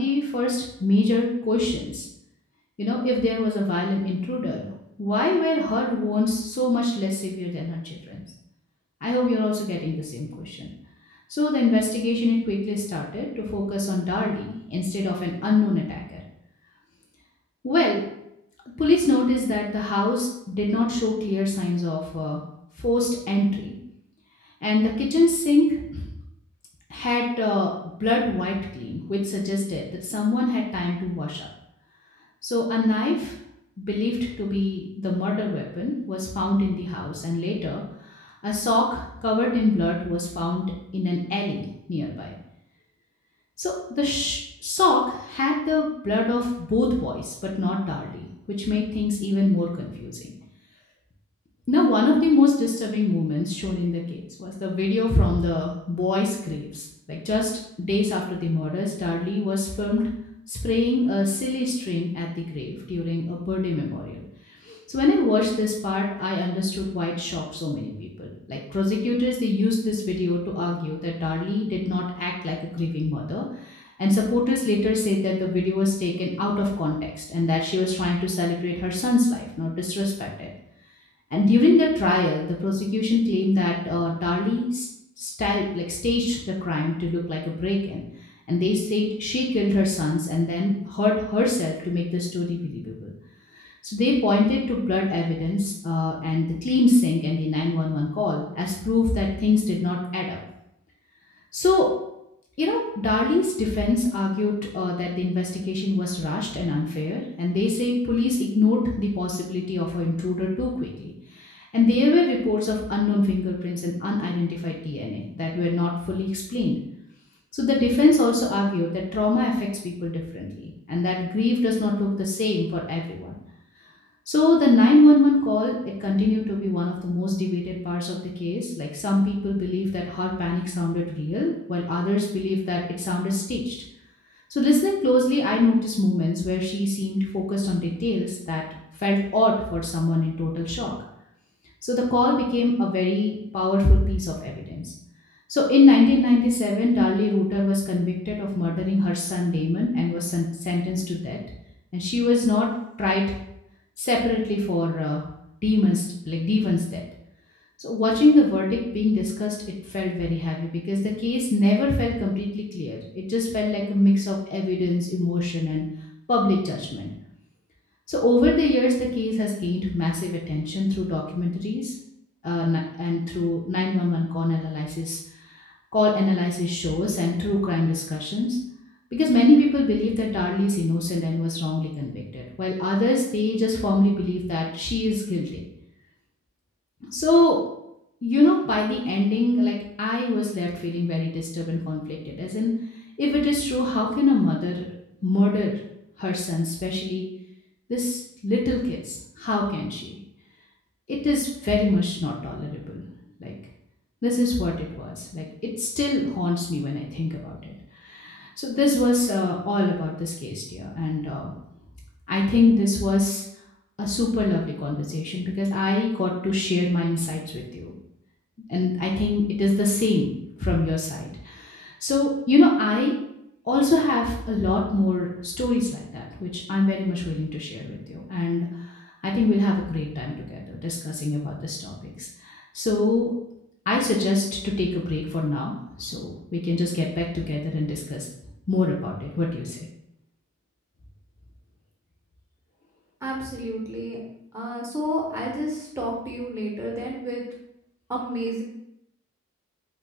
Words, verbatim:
the first major questions. You know, if there was a violent intruder, why were her wounds so much less severe than her children's? I hope you're also getting the same question. So the investigation it quickly started to focus on Darlie instead of an unknown attacker. Well, police noticed that the house did not show clear signs of uh, forced entry, and the kitchen sink had uh, blood wiped clean, which suggested that someone had time to wash up. So, a knife believed to be the murder weapon was found in the house, and later, a sock covered in blood was found in an alley nearby. So, the sh- sock had the blood of both boys, but not Darlie, which made things even more confusing. Now, one of the most disturbing moments shown in the case was the video from the boys' graves. Like just days after the murders, Darlie was filmed spraying a silly string at the grave during a birthday memorial. So when I watched this part, I understood why it shocked so many people. Like prosecutors, they used this video to argue that Darlie did not act like a grieving mother, and supporters later said that the video was taken out of context and that she was trying to celebrate her son's life, not disrespect it. And during the trial, the prosecution claimed that uh, Darlie st- like staged the crime to look like a break-in, and they said she killed her sons and then hurt herself to make the story believable. So they pointed to blood evidence uh, and the clean sink and the nine one one call as proof that things did not add up. So, you know, Darlie's defense argued uh, that the investigation was rushed and unfair, and they say police ignored the possibility of an intruder too quickly. And there were reports of unknown fingerprints and unidentified D N A that were not fully explained. So the defense also argued that trauma affects people differently and that grief does not look the same for everyone. So the nine one one call, it continued to be one of the most debated parts of the case. Like some people believe that her panic sounded real, while others believe that it sounded staged. So listening closely, I noticed moments where she seemed focused on details that felt odd for someone in total shock. So the call became a very powerful piece of evidence. So in nineteen ninety-seven, Darlie Rooter was convicted of murdering her son Damon and was sen- sentenced to death. And she was not tried separately for uh, Demon's, like Devon's death. So watching the verdict being discussed, it felt very heavy because the case never felt completely clear. It just felt like a mix of evidence, emotion, and public judgment. So over the years, the case has gained massive attention through documentaries uh, n- and through nine one one call analysis, call analysis shows and true crime discussions. Because many people believe that Darlie is innocent and was wrongly convicted, while others, they just firmly believe that she is guilty. So, you know, by the ending, like I was left feeling very disturbed and conflicted. As in, if it is true, how can a mother murder her son, especially this little kids? How can she? It is very much not tolerable. Like, this is what it was. Like, it still haunts me when I think about it. So, this was uh, all about this case, dear. And uh, I think this was a super lovely conversation because I got to share my insights with you. And I think it is the same from your side. So, you know, I also have a lot more stories like that, which I'm very much willing to share with you. And I think we'll have a great time together discussing about these topics. So, I suggest to take a break for now so we can just get back together and discuss more about it. What do you say? Absolutely. Uh, so I'll just talk to you later then with amazing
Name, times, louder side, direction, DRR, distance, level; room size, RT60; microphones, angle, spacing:
voice 1, 0.0-2.1 2.8-4.7 5.0-8.2 9.0-10.7 11.3-16.2 17.6-18.0 18.8-22.4 22.8-23.7 24.6-26.1 26.9-27.7 28.0-31.5 32.4-33.3 33.8-37.8 38.1-40.6 40.9-42.3 43.6-48.3 48.6-50.2 51.7-57.5 57.8-60.0 60.5-64.2 64.6-80.5 81.3-84.9 85.2-88.0 88.5-93.1 93.6-100.4 101.5-101.9 102.6-116.8 117.5-123.3 124.3-133.8 134.6-138.6 139.0-140.9 141.8-144.9 145.5-151.4 151.9-152.7 153.0-153.4 154.0-155.2 155.6-157.0 157.8-159.5 159.9-165.8 166.3-167.1 168.1-171.9 172.4-175.2 175.6-178.6 179.1-185.6 187.1-187.6 188.2-192.7 193.2-194.8 195.2-195.7 196.2-197.3 197.9-200.2 201.1-203.0 203.4-203.5 204.2-205.5 205.8-207.6 208.0-211.5 212.3-213.4 214.0-217.9 218.7-220.3 220.6-223.1 223.7-228.7 229.2-233.3 233.9-238.3 238.7-239.8, left 2 dB, 35° left, -1 dB, 0.3 m, -24 dB
voice 2, 243.2-244.2 244.5-247.4 248.1-248.6, equal, 15° right, -3 dB, 0.6 m, -30 dB
4.0 x 2.3 x 2.3 m, 0.77 s
head